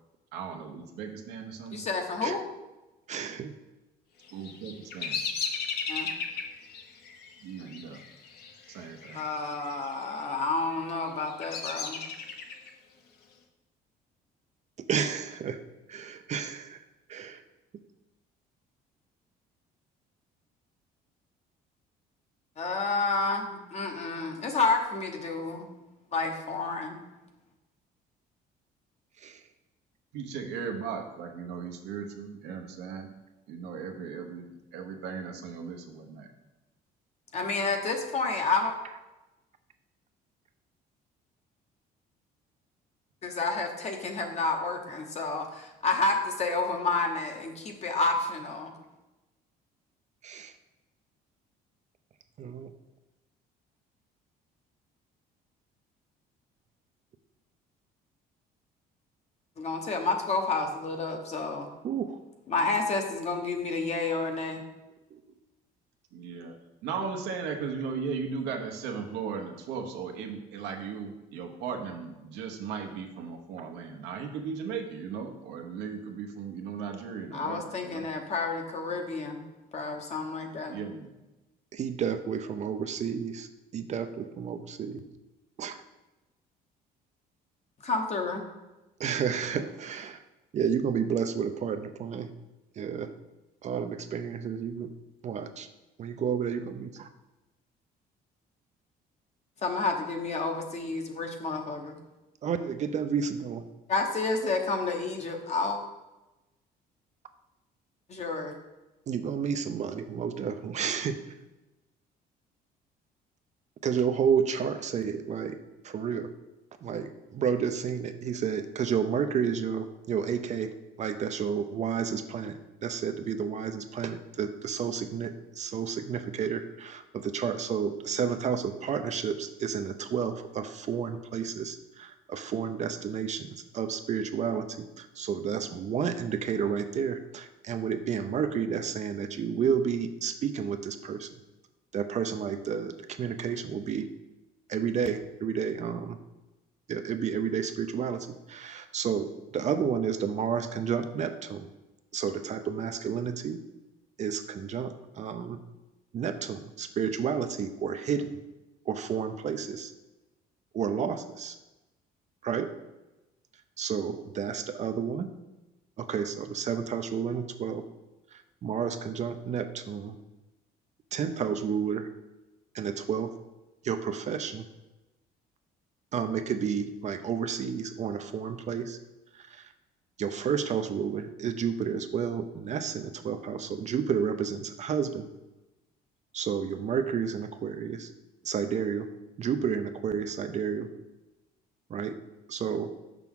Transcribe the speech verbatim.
I don't know, Uzbekistan or something. You said from who? Uzbekistan. Uh-huh. Yeah, yeah. Same thing. Uh, I don't know about that, bro. uh, mm-mm. It's hard for me to do like foreign. You check every box, like you know, you're spiritual. You know what I'm saying? You know every every everything that's on your list and whatnot. I mean, at this point, I'm because I have taken him not working, so I have to stay open-minded and keep it optional. Mm-hmm. I'm gonna tell my twelfth house lit up, so Ooh. My ancestors gonna give me the yay or nay. Yeah. Not only saying that because you know, yeah, you do got the seventh floor and the twelfth, so it, it like you, your partner just might be from a foreign land. Now he could be Jamaican, you know, or the nigga could be from you know Nigeria. I was thinking that probably Caribbean, probably something like that. Yeah. He definitely from overseas. He definitely from overseas. Come through. Yeah, you're gonna be blessed with a partner playing. Yeah, all the experiences you can watch. When you go over there, you're gonna meet some. So I'm gonna have to give me an overseas rich motherfucker. Oh yeah, get that visa going. I seriously come to Egypt. Oh, sure. You're gonna meet somebody, most definitely. Because your whole chart say it, like, for real. Like, bro just seen it. He said, because your Mercury is your your A K, like that's your wisest planet. That's said to be the wisest planet, the, the soul, signi- soul significator of the chart. So the seventh house of partnerships is in the twelfth of foreign places, of foreign destinations, of spirituality. So that's one indicator right there. And with it being Mercury, that's saying that you will be speaking with this person. That person, like the, the communication will be every day, every day. Um, It'd be everyday spirituality. So the other one is the Mars conjunct Neptune. So the type of masculinity is conjunct um, Neptune, spirituality or hidden or foreign places or losses, right? So that's the other one. Okay, so the seventh house ruler in the twelfth, Mars conjunct Neptune, tenth house ruler in the twelfth, your profession. Um, it could be like overseas or in a foreign place. Your first house ruler is Jupiter as well, and that's in the twelfth house. So Jupiter represents a husband. So your Mercury is in Aquarius, sidereal. Jupiter in Aquarius, sidereal, right? So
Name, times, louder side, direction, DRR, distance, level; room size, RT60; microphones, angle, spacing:
voice 1, 0.3-1.8 4.3-5.2 7.4-8.0 8.7-9.2 30.1-33.1 33.5-36.3 66.1-66.5 66.8-78.1 80.7-81.1, right 6 dB, 90° right, 4 dB, 0.9 m, -37 dB
voice 2, 1.7-2.4 5.9-6.1 9.1-12.0 22.6-25.7 26.1-27.0 37.3-38.7 43.2-48.7 59.6-61.7 62.5-64.6 77.3-79.4 79.7-80.7 87.8-88.4 99.6-101.9 103.9-105.8 108.1-108.5, left 3 dB, 40° left, 3 dB, 1.1 m, -30 dB
voice 3, 3.1-3.5 14.9-15.6 15.9-16.8 17.1-17.4 29.2-29.4 50.2-50.5 52.4-52.7 61.8-62.2 65.1-65.2 81.7-85.0 85.6-85.8 89.0-90.2 90.5-92.3 92.8-93.1 93.6-94.9 95.2-95.7 96.0-97.1 102.4-103.7 109.1-111.2 113.8-115.6 115.8-116.3 116.8-120.7 121.0-141.3 141.9-144.1 144.7-146.2 146.9-151.7 152.1-153.6 154.2-155.6 156.1-158.3 158.9-159.9 160.7-161.6 162.4-162.7 163.8-165.3 166.0-167.8 168.3-170.2 171.1-172.1 172.7-173.3 173.8-174.7 176.1-179.0 179.3-179.7 180.2-185.3 186.3-188.1 188.4-189.1 189.4-190.9 191.9-192.1 192.5-192.9, right 7 dB, 45° right, 8 dB, 0.5 m, -31 dB
Bird vocalization bird call bird song, 4.2-9.3 9.5-10.1 10.7-12.7, left 5 dB, 70° left, 0.9 m, -35 dB
6.0 x 5.8 x 3.6 m, 1.0 s
cardioid pair, 110°, 17 cm